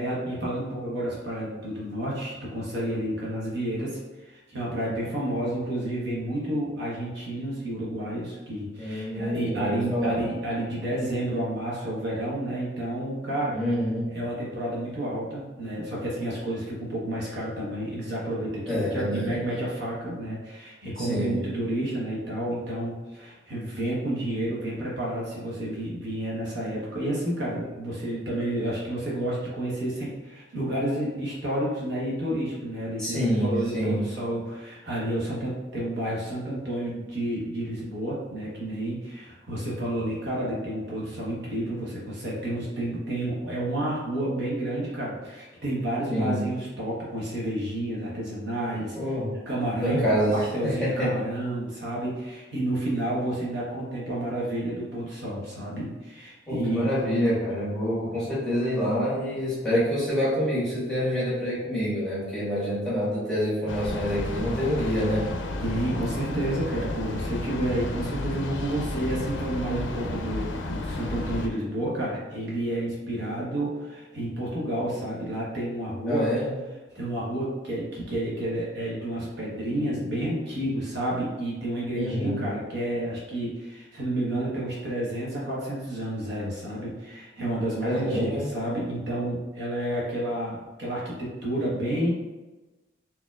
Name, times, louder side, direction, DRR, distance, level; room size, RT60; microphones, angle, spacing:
voice 1, 0.0-13.6 14.1-49.2 49.5-50.1 50.3-56.9 65.6-76.3 76.9-92.1, right 1 dB, 65° right, -6 dB, 1.0 m, -30 dB
voice 2, 8.8-10.2 13.5-14.1 18.7-19.4 21.0-21.4 33.0-34.0 46.1-46.4 48.9-49.3 49.8-50.4 50.6-51.1 56.5-65.2 76.0-76.5 81.9-82.4 87.9-88.5, equal, 5° left, -9 dB, 1.4 m, -27 dB
Train, 63.7-71.5, left 2 dB, 80° left, 0.4 m, -32 dB
4.2 x 2.8 x 2.3 m, 1.1 s
head